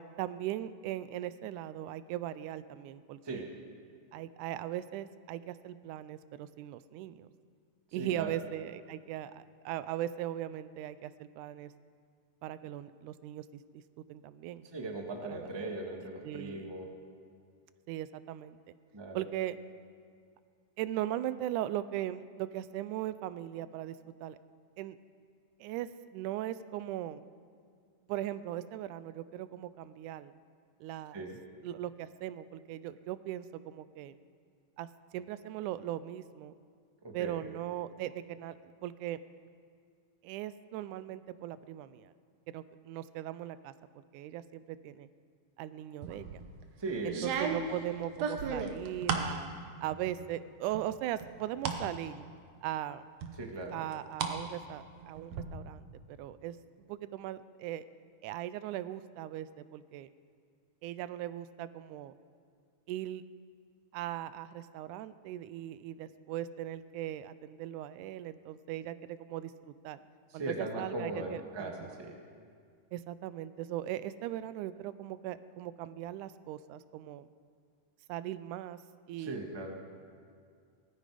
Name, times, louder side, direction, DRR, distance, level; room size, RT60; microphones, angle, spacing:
voice 1, 0.2-3.4 4.1-7.3 7.9-11.7 12.4-13.5 13.7-14.7 15.3-15.7 16.2-16.7 17.9-18.6 19.1-19.6 20.8-24.4 24.8-25.0 25.6-27.3 28.1-30.3 30.8-31.3 31.6-34.2 34.8-34.9 35.1-36.5 37.1-38.6 38.8-39.2 40.2-42.1 42.5-43.7 44.1-45.1 45.6-46.4 47.0-49.5 49.8-52.2 52.6-53.0 53.7-56.6 56.9-57.8 58.2-60.1 60.8-62.1 62.9-63.2 63.9-70.0 70.3-72.0 72.9-77.3 78.1-78.8 79.1-79.4, right 12 dB, 90° right, 15 dB, 2.1 m, -39 dB
voice 2, 8.0-8.3 14.7-16.8 18.9-19.2 31.1-31.4 37.0-37.4 46.8-47.2 53.3-53.8 70.3-72.2 79.2-79.8, right 2 dB, 15° right, 1 dB, 1.0 m, -39 dB
Jeanne-porte-monnaie, 46.0-46.5 47.1-49.4 49.8-50.4 50.7-51.8 52.3-52.4 53.2-54.4 54.7-55.4, right 6 dB, 65° right, 2.2 m, -35 dB
18.5 x 14.5 x 5.0 m, 2.2 s
omnidirectional pair, 3.5 m